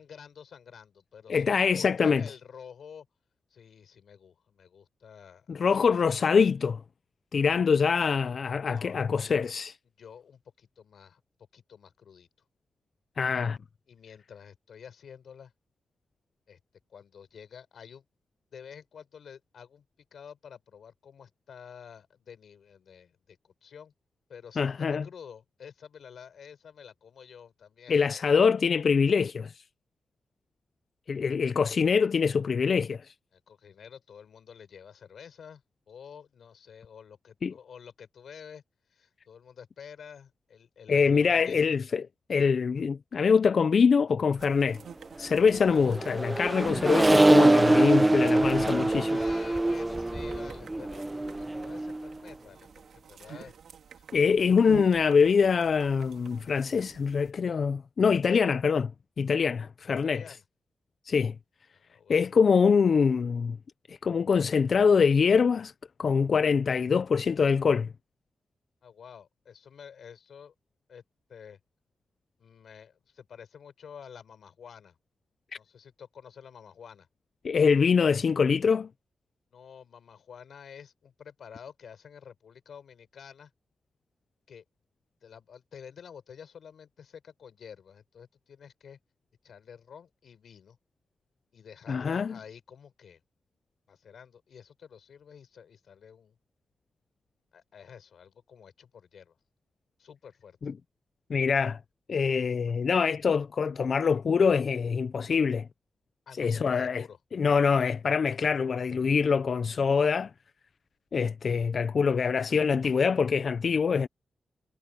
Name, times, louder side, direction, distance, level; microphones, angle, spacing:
voice 1, 0.0-3.1 3.5-5.9 8.7-9.0 10.0-11.2 11.5-12.3 13.9-15.5 16.5-16.6 16.9-18.0 18.5-19.8 20.1-23.9 24.3-28.3 33.3-35.6 35.9-38.6 38.9-41.7 49.1-53.5 53.9-54.3 58.3-58.4 60.0-60.4 61.7-62.3 68.8-70.5 70.9-71.0 71.3-71.6 72.4-75.0 75.6-77.1 79.5-83.5 84.5-84.6 85.2-89.0 89.4-90.8 91.5-93.2 93.9-96.4 97.5-99.4 100.0-100.6 106.3-107.2, left 7 dB, 70° left, 4.4 m, -49 dB
voice 2, 1.3-2.2 5.5-6.8 7.3-9.8 13.2-13.6 24.6-25.0 27.9-29.5 31.1-33.1 37.4-37.5 40.9-42.0 42.3-44.8 45.2-49.2 54.1-58.9 59.2-60.2 61.1-61.3 62.1-63.6 63.9-65.7 66.0-67.9 77.4-78.9 91.9-92.4 100.6-100.7 101.3-101.8 102.1-105.7 106.4-107.0 107.3-110.3 111.1-114.1, left 5 dB, 50° left, 0.4 m, -24 dB
sound 1, 44.4-57.3, right 8 dB, 80° right, 2.4 m, -49 dB
Accelerating revving vroom, 45.4-52.1, right 2 dB, 15° right, 0.5 m, -24 dB
wide cardioid pair, 160°, 0 cm